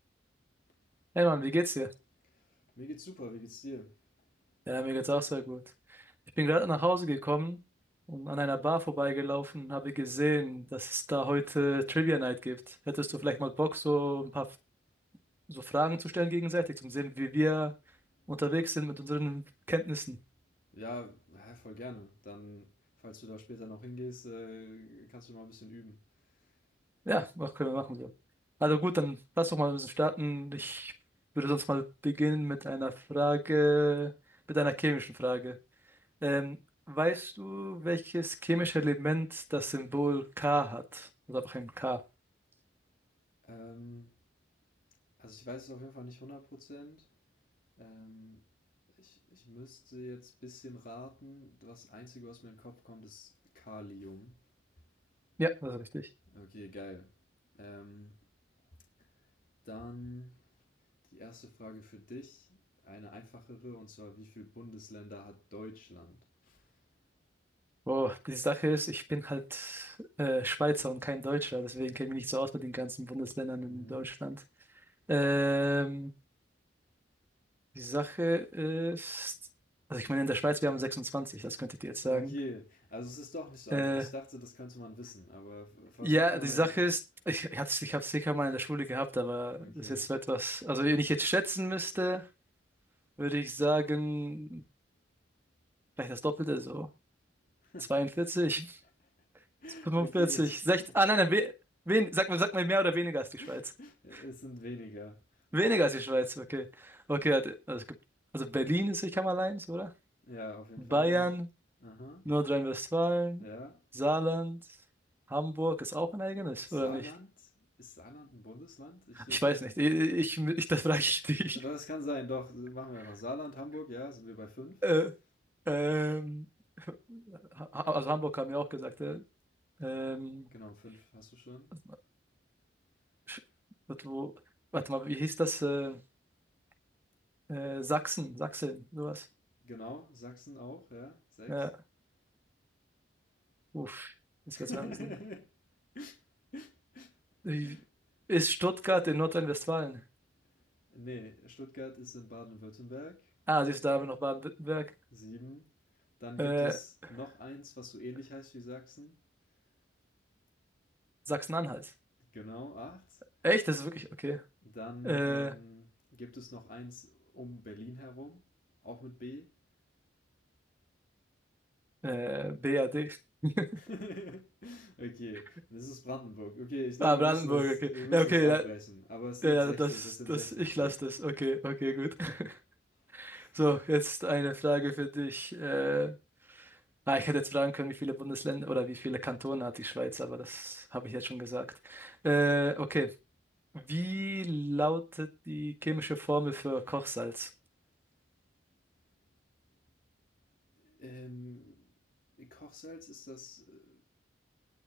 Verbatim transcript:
Hey Mann, wie geht's dir? Mir geht's super, wie geht's dir? Ja, mir geht's auch sehr gut. Ich bin gerade nach Hause gekommen und an einer Bar vorbeigelaufen und habe gesehen, dass es da heute Trivia Night gibt. Hättest du vielleicht mal Bock, so ein paar so Fragen zu stellen gegenseitig, zum sehen, wie wir unterwegs sind mit unseren Kenntnissen? Ja, ja, voll gerne. Dann, falls du da später noch hingehst, äh, kannst du mal ein bisschen üben. Ja, was können wir machen so. Also gut, dann lass doch mal ein bisschen starten. Ich würde sonst mal beginnen mit einer Frage, mit einer chemischen Frage. Ähm, weißt du, welches chemische Element das Symbol K hat? Oder einfach ein K? Ähm, also ich weiß es auf jeden Fall nicht hundert Prozent. Ähm, ich, ich müsste jetzt ein bisschen raten. Das Einzige, was mir in den Kopf kommt, ist Kalium. Ja, das ist richtig. Okay, geil. Ähm, Dann die erste Frage für dich. Eine einfachere, und zwar, wie viele Bundesländer hat Deutschland? Oh, die Sache ist, ich bin halt äh, Schweizer und kein Deutscher, deswegen kenne ich mich nicht so aus mit den ganzen Bundesländern in Mhm. Deutschland. Ähm, die Sache ist, also ich meine, in der Schweiz, wir haben sechsundzwanzig, das könnte ich dir jetzt sagen. Okay, also es ist doch nicht so einfach. Ich Äh, dachte, das könnte man wissen, aber versuch ja, die mal. Sache ist, ich, ich habe es ich hab's sicher mal in der Schule gehabt, aber das ist Okay. jetzt so etwas, also wenn ich jetzt schätzen müsste, würde ich sagen, vielleicht das Doppelte, so zweiundvierzig, Okay, fünfundvierzig, es, sechzig, ah nein, nein, we, wen, sag mal, sag mal mehr oder weniger als die Schweiz. es sind weniger. Weniger als die Schweiz, okay. Okay, also, es gibt, also Berlin ist sicher mal eins, oder? Ja, auf jeden Fall, ja. Bayern, Aha. Nordrhein-Westfalen, Ja. Saarland, Hamburg ist auch ein eigenes, oder nicht? Saarland? Ist Saarland ein Bundesland? Ich, Ich weiß nicht, ich, ich, ich das frage ich dich. das kann sein, doch. Machen wir einfach. Saarland, Hamburg, ja, sind wir bei fünf. Äh, ähm, Ha- also Hamburg haben wir auch gesagt, äh, ähm, Genau, fünf hast du schon. Sch- warte, wo, warte mal, wie hieß das? Äh, äh, Sachsen, Sachsen, sowas. Genau, Sachsen auch, ja, sechs. Ja, uff, das wird's langsam. Wie- Ist Stuttgart in Nordrhein-Westfalen? Nee, Stuttgart ist in Baden-Württemberg. Ah, siehst du, da haben wir noch Baden-Württemberg. Sieben. Dann gibt Äh, es noch eins, was so ähnlich heißt wie Sachsen. Sachsen-Anhalt. Genau, acht. Echt? Das ist wirklich okay. Dann Äh, ähm, gibt es noch eins um Berlin herum, auch mit B. äh, B A D. Okay, das ist Brandenburg. Okay, ich Ah, glaube, wir müssen Brandenburg, das, okay. wir Ja, müssen das okay, ja, abbrechen. Aber es sind ja, sechzehn, das das, sind das, sechzehn ich lasse Stück. das. Okay, okay, gut. So, jetzt eine Frage für dich. Äh, ah, ich hätte jetzt fragen können, wie viele Bundesländer oder wie viele Kantone hat die Schweiz, aber das habe ich jetzt schon gesagt. Äh, okay. Wie lautet die chemische Formel für Kochsalz? Ähm, Kochsalz ist das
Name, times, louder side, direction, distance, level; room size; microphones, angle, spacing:
voice 1, 1.2-1.9 4.7-5.6 5.9-6.0 6.4-7.6 8.1-14.5 15.5-17.7 18.3-19.4 19.7-20.2 27.1-28.1 28.6-30.9 31.4-34.1 34.5-35.6 36.2-36.6 36.9-42.0 55.4-56.1 67.9-74.4 75.1-76.1 77.7-79.3 79.9-82.3 83.7-84.1 86.0-87.0 87.3-92.3 93.2-94.6 96.0-96.9 97.9-98.8 99.9-101.5 101.9-103.6 104.1-104.2 105.5-107.8 108.3-109.9 110.9-111.5 112.3-113.5 113.9-114.6 115.3-117.1 119.2-121.6 124.8-125.1 125.7-126.5 126.8-129.2 129.8-130.5 131.9-132.0 133.3-133.4 134.0-134.3 134.7-136.0 137.5-139.3 141.5-141.7 143.7-144.1 144.5-145.1 147.4-147.8 148.3-150.0 153.5-154.8 156.4-156.8 161.3-161.9 163.4-164.4 165.0-165.5 172.0-173.2 173.4-173.7 177.0-177.8 178.1-178.6 179.4-179.9 180.3-182.6 183.1-186.1 186.5-186.7 187.1-193.1 193.7-197.5, right 1 dB, 10° right, 1.8 m, -31 dB
voice 2, 2.8-3.9 20.7-22.7 23.0-26.0 43.5-44.1 45.2-47.0 47.8-48.4 49.0-53.3 53.5-54.4 56.3-57.1 57.5-58.1 59.6-60.3 61.1-62.5 62.8-66.6 73.6-74.1 82.0-86.7 89.6-90.1 97.6-98.3 99.6-100.6 103.4-105.2 110.3-111.3 111.8-112.3 113.4-113.8 116.6-117.5 117.8-119.5 121.5-124.8 130.5-131.7 139.6-141.7 144.5-145.5 145.9-146.2 146.5-147.1 147.6-147.8 150.9-153.3 155.1-155.7 156.2-159.2 162.3-163.2 164.7-168.4 168.8-169.5 173.7-180.9 183.3-183.5 200.8-201.8 202.4-204.0, left 1 dB, 50° left, 2.9 m, -45 dB
20.0 x 6.8 x 3.9 m
head